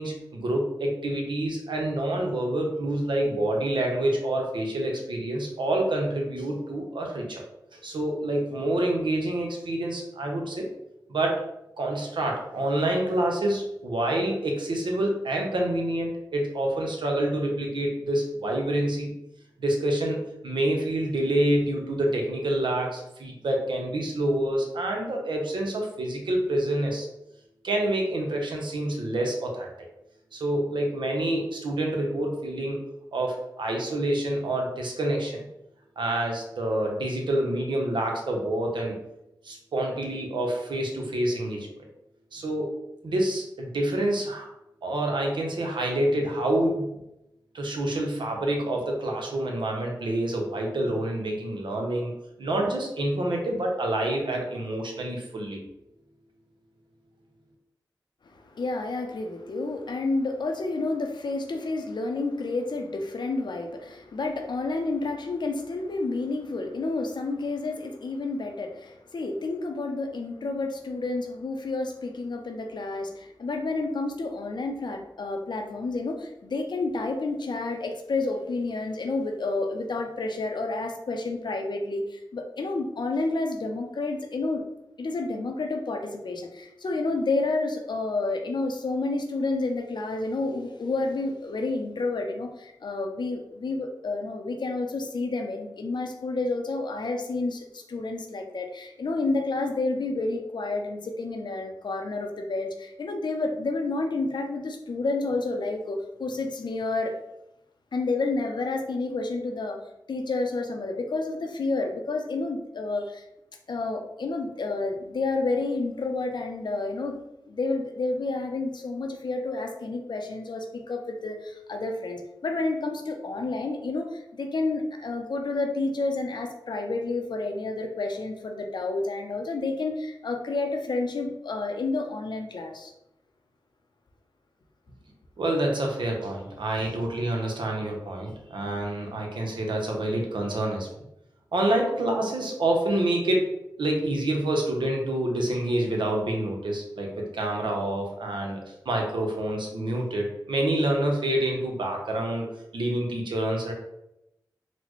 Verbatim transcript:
group activities, and non-verbal clues like body language or facial experience all contribute to a richer, so like more engaging experience, I would say. But constant online classes, while accessible and convenient, it often struggle to replicate this vibrancy. Discussion may feel delayed due to the technical lags, feedback can be slower, and the absence of physical presence can make interaction seems less authentic. So like many student report feeling of isolation or disconnection, as the digital medium lacks the warmth and spontaneity of face to face engagement. So this difference, or I can say, highlighted how the social fabric of the classroom environment plays a vital role in making learning not just informative but alive and emotionally fully. Yeah, I agree with you. And also, you know, the face to face learning creates a different vibe. But online interaction can still be meaningful. You know, some cases it's even better. See, think about the introvert students who fear speaking up in the class. But when it comes to online plat- uh, platforms, you know, they can type in chat, express opinions, you know, with, uh, without pressure or ask question privately. But, you know, online class democrates, you know, it is a democratic participation. So you know there are uh, you know so many students in the class, you know who, who are be very introvert, you know uh, we we uh, you know we can also see them in in my school days also. I have seen s- students like that. You know in the class they will be very quiet and sitting in a corner of the bench. You know they will they will not interact with the students also, like uh, who sits near, and they will never ask any question to the teachers or some other, because of the fear. Because you know uh, uh, you know uh, they are very introvert, and uh, you know they will they will be having so much fear to ask any questions or speak up with the other friends. But when it comes to online, you know they can uh, go to the teachers and ask privately for any other questions, for the doubts, and also they can uh, create a friendship uh, in the online class. Well, that's a fair point. I totally understand your point, and I can say that's a valid concern as well. Online classes often make it like easier for student to disengage without being noticed, like with camera off and microphones muted. Many learners fade into background, leaving teacher uncertain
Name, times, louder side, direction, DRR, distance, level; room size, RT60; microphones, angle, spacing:
voice 1, 0.0-7.4 7.7-10.7 11.1-11.4 11.8-19.1 19.6-20.2 20.4-27.1 27.6-29.7 30.3-32.8 33.1-35.4 36.0-39.0 39.4-41.7 42.3-42.7 43.0-44.5 44.8-46.9 47.5-52.1 52.4-55.6 135.4-140.9 141.5-143.5 143.8-148.6 148.8-152.5 152.7-153.7, right 1 dB, 80° right, 1 dB, 0.7 m, -27 dB
voice 2, 58.3-84.6 85.0-107.1 107.9-109.8 110.1-113.2 113.7-117.2 117.5-132.9, left 3 dB, 70° left, 4 dB, 0.5 m, -30 dB
4.0 x 2.1 x 3.0 m, 0.86 s
cardioid pair, 50°, 8 cm